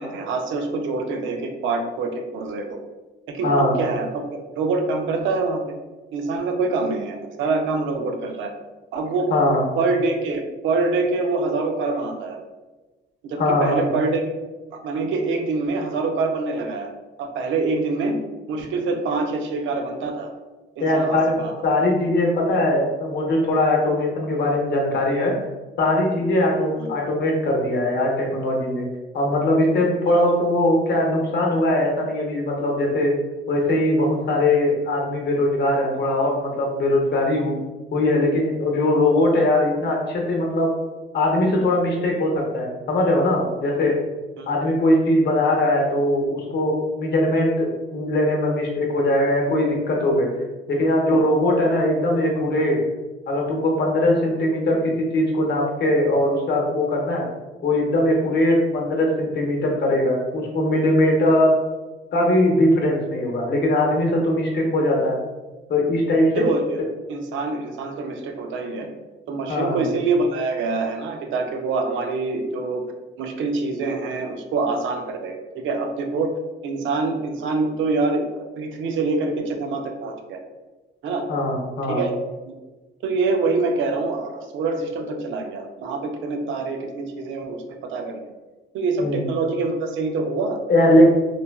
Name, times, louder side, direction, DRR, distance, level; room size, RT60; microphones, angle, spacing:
voice 1, 0.0-2.8 3.3-5.6 6.1-8.5 8.9-9.3 9.8-12.4 13.2-14.2 14.7-16.9 17.2-18.2 18.5-20.3 20.8-21.5 26.8-26.9 30.2-30.3 44.4-44.5 66.3-68.9 69.3-72.8 73.2-75.4 75.6-76.3 76.6-78.2 78.6-80.4 81.0-81.2 81.9-82.1 83.0-88.2 88.7-90.6, right 3 dB, 75° right, 4 dB, 0.4 m, -25 dB
voice 2, 3.4-3.7 9.3-9.7 13.4-13.9 20.8-21.4 21.6-25.3 25.8-28.9 29.1-33.1 33.5-37.6 37.9-40.7 41.1-44.0 44.5-50.3 50.7-52.8 53.3-57.2 57.6-61.5 62.1-65.2 65.7-66.4 69.5-69.9 81.3-82.0 89.0-89.2 90.7-91.0, left 1 dB, 60° left, 0 dB, 0.8 m, -20 dB
3.2 x 2.2 x 2.2 m, 1.2 s
cardioid pair, 90°, 20 cm